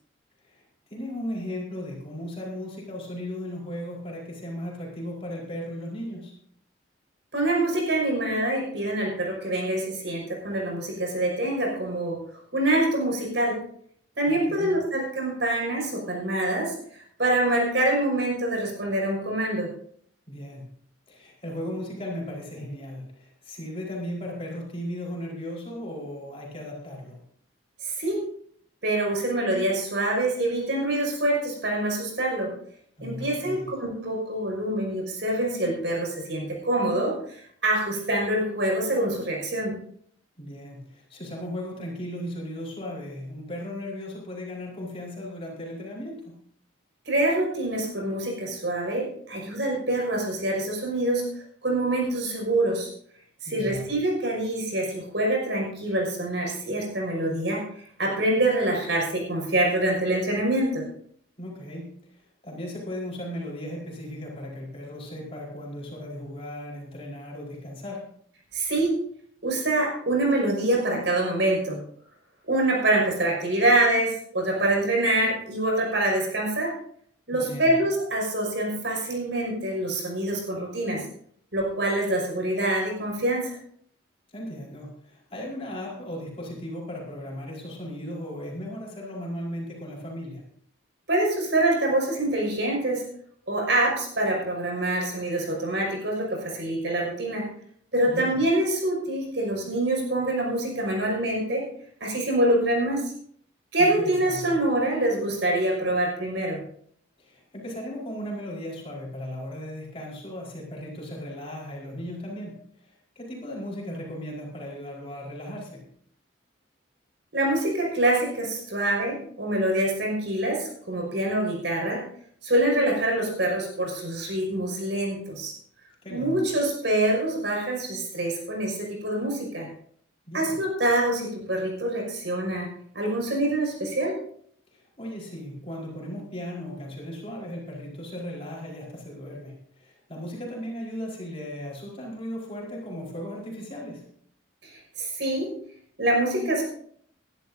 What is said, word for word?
¿Tienes un ejemplo de cómo usar música o sonidos en los juegos para que sean más atractivos para el perro y los niños? Pongan música animada y pidan al perro que venga y se sienta cuando la música se detenga, como un alto musical. También Ok. pueden usar campanas o palmadas para marcar el momento de responder a un comando. Bien. El juego musical me parece genial. ¿Sirve también para perros tímidos o nerviosos o hay que adaptarlo? Sí, pero usen melodías suaves y eviten ruidos fuertes para no asustarlo. Ok. Empiecen con un poco volumen y observen si el perro se siente cómodo, ajustando el juego según su reacción. Bien. Si usamos juegos tranquilos y sonidos suaves, ¿un perro nervioso puede ganar confianza durante el entrenamiento? Crear rutinas con música suave ayuda al perro a asociar esos sonidos con momentos seguros. Si Ya. recibe caricias y juega tranquilo al sonar cierta melodía, aprende a relajarse y confiar durante el entrenamiento. Ok. También se pueden usar melodías específicas para que el perro sepa cuándo es hora de jugar, entrenar o descansar. Sí, usa una melodía para cada momento. Una para empezar actividades, otra para entrenar y otra para descansar. Los Bien. perros asocian fácilmente los sonidos con rutinas, lo cual les da seguridad y confianza. Entiendo. ¿Hay alguna app o dispositivo para programar esos sonidos o es mejor hacerlo manualmente con la familia? Puedes usar altavoces inteligentes o apps para programar sonidos automáticos, lo que facilita la rutina. Pero Bien. también es útil que los niños pongan la música manualmente, así se involucran más. ¿Qué rutina Interesante. sonora les gustaría probar primero? Empezaremos con una melodía suave para la hora de descanso, así el perrito se relaja y los niños también. ¿Qué tipo de música recomiendas para ayudarlo a relajarse? La música clásica suave o melodías tranquilas, como piano o guitarra, suelen relajar a los perros por sus ritmos lentos. Qué bien. Muchos perros bajan su estrés con este tipo de música. ¿Has Bien. notado si tu perrito reacciona a algún sonido en especial? Oye, sí, cuando ponemos piano o canciones suaves, el perrito se relaja y hasta se duerme. La música también ayuda si le asustan ruidos fuertes como fuegos artificiales. Sí, la música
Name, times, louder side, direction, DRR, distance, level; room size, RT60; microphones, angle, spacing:
voice 1, 0.4-6.4 14.3-14.8 20.3-20.7 21.1-27.2 33.0-33.7 40.4-46.4 53.5-53.9 61.4-68.1 77.3-77.7 84.3-90.5 98.1-98.4 103.8-104.6 107.2-115.9 126.0-126.5 130.3-130.6 134.7-144.0, equal, 30° left, -3 dB, 4.7 m, -36 dB
voice 2, 7.3-12.2 12.5-13.6 14.2-16.7 17.2-19.7 27.8-28.2 28.8-32.5 33.0-39.8 47.1-52.9 53.4-60.9 68.5-69.0 69.4-71.8 72.5-76.8 77.3-81.0 81.5-83.6 91.1-93.1 93.5-97.5 97.9-101.7 102.0-103.1 103.7-106.6 117.3-122.0 122.4-125.5 126.1-129.7 130.3-132.7 132.9-134.1 144.6-145.5 146.0-146.6, right 1 dB, 60° right, 0 dB, 5.8 m, -25 dB
20.5 x 12.0 x 2.7 m, 0.62 s
head